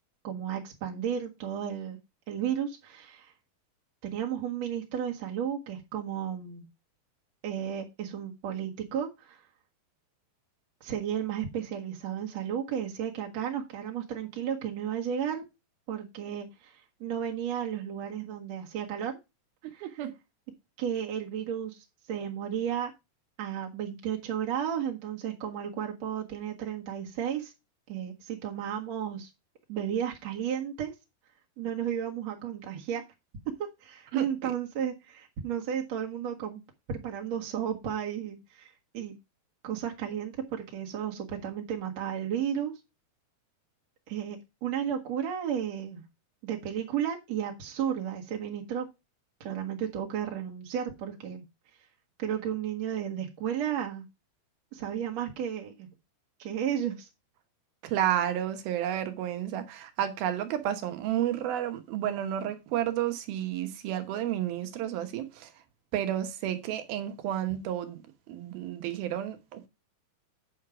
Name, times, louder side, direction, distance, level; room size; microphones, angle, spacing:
voice 1, 0.2-2.0 2.3-3.3 4.0-6.6 7.4-9.4 10.8-15.4 15.9-19.2 19.7-20.0 20.8-22.9 23.4-27.5 27.9-29.3 29.7-30.9 31.6-33.0 33.8-36.6 36.9-39.1 39.6-42.7 44.1-46.0 46.4-48.9 49.4-51.4 52.2-54.0 54.7-55.9 56.4-57.1, right 9 dB, 55° right, 2.3 m, -33 dB
voice 2, 19.8-20.1 34.1-34.5 57.8-65.5 65.9-68.0 68.3-69.7, right 11 dB, 75° right, 2.9 m, -31 dB
9.0 x 6.5 x 4.8 m
omnidirectional pair, 4.5 m